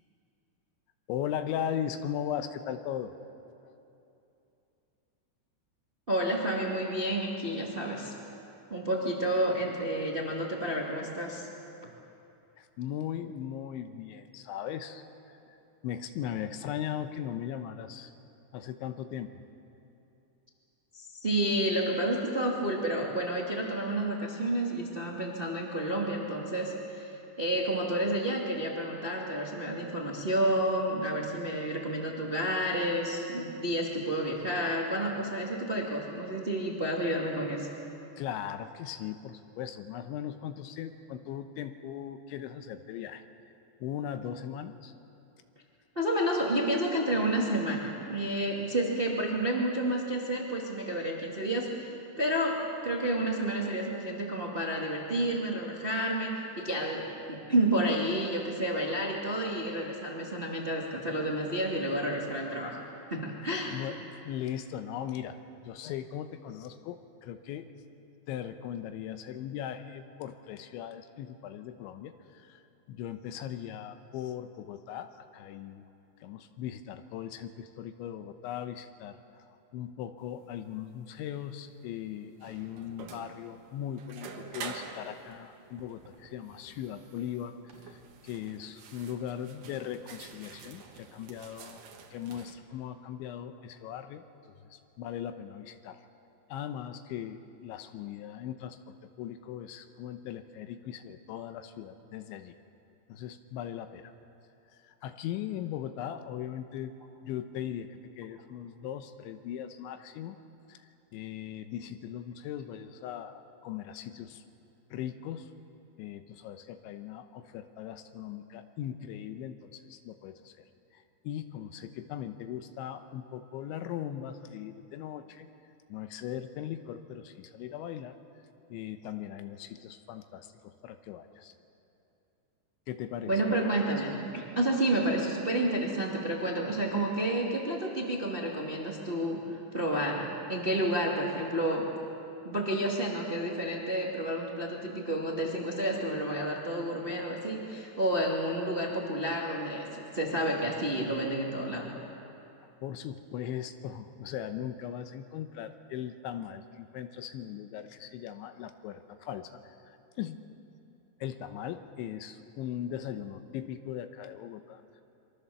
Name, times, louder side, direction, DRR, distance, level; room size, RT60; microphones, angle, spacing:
voice 1, 1.1-3.1 12.6-15.6 15.8-18.1 18.5-19.4 38.2-43.2 43.8-44.9 63.4-65.4 65.6-67.7 68.3-72.6 72.9-75.8 76.2-79.4 79.7-87.6 87.8-91.8 92.1-94.2 94.6-96.0 96.5-98.8 99.2-102.6 103.1-104.1 104.8-106.9 107.2-110.4 110.7-110.8 111.1-114.4 114.9-115.5 116.0-120.7 120.9-125.5 125.9-128.2 128.7-131.5 132.9-133.6 152.6-160.4 161.2-164.8, left 10 dB, 80° left, 9 dB, 3.1 m, -39 dB
voice 2, 6.1-8.1 8.7-11.5 20.9-37.7 45.9-62.8 63.1-63.8 133.3-141.8 142.4-151.9, right 1 dB, 30° right, -1 dB, 0.9 m, -30 dB
sound 1, 80.2-92.6, right 5 dB, 60° right, 2.5 m, -48 dB
26.5 x 23.5 x 7.1 m, 2.8 s
omnidirectional pair, 5.5 m